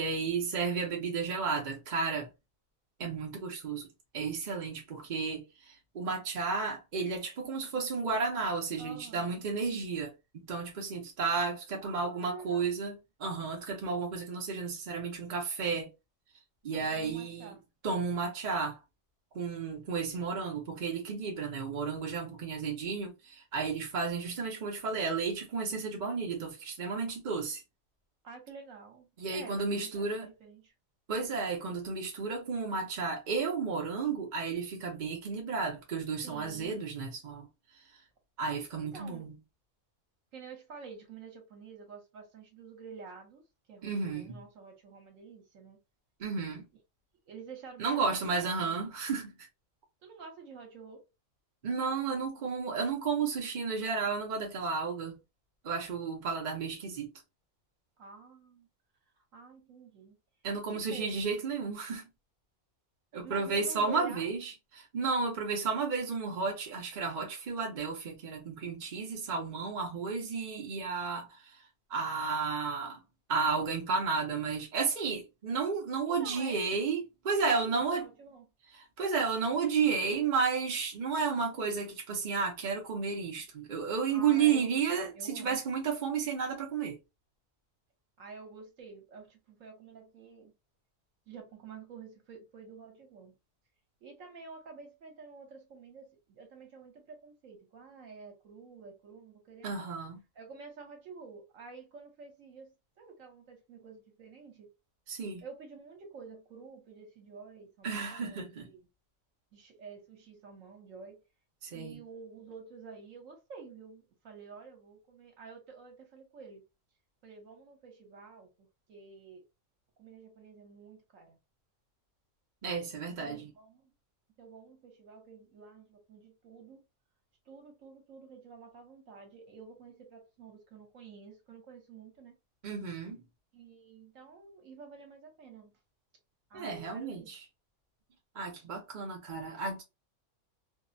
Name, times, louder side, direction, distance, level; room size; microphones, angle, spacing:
voice 1, 0.0-2.3 3.0-3.9 4.1-15.9 16.6-17.5 17.8-18.8 19.3-27.6 29.2-30.3 31.1-37.5 38.4-39.4 43.8-44.4 46.2-46.7 47.8-49.3 51.6-55.2 55.6-57.1 60.4-62.1 63.1-71.6 71.9-73.0 73.3-77.0 77.2-78.1 78.7-87.0 99.6-100.2 105.1-105.4 107.8-108.7 111.6-112.0 122.6-123.5 132.6-133.2 136.5-137.4 138.3-139.8, right 5 dB, 50° right, 0.5 m, -32 dB
voice 2, 8.8-9.5 11.8-12.7 16.7-17.6 28.2-30.7 36.2-36.8 38.8-39.3 40.3-45.8 47.3-48.9 50.0-51.1 58.0-58.7 59.3-60.2 60.7-61.2 63.2-64.4 76.0-77.0 77.3-78.4 84.1-84.8 85.1-85.6 88.2-90.5 91.3-93.4 94.0-99.9 100.3-104.7 105.4-108.9 109.5-111.2 111.7-116.6 117.2-119.4 120.0-121.4 123.2-123.9 124.4-126.8 127.5-132.4 133.5-135.7 136.5-137.3, right 5 dB, 65° right, 1.1 m, -49 dB
2.6 x 2.0 x 2.5 m
omnidirectional pair, 1.5 m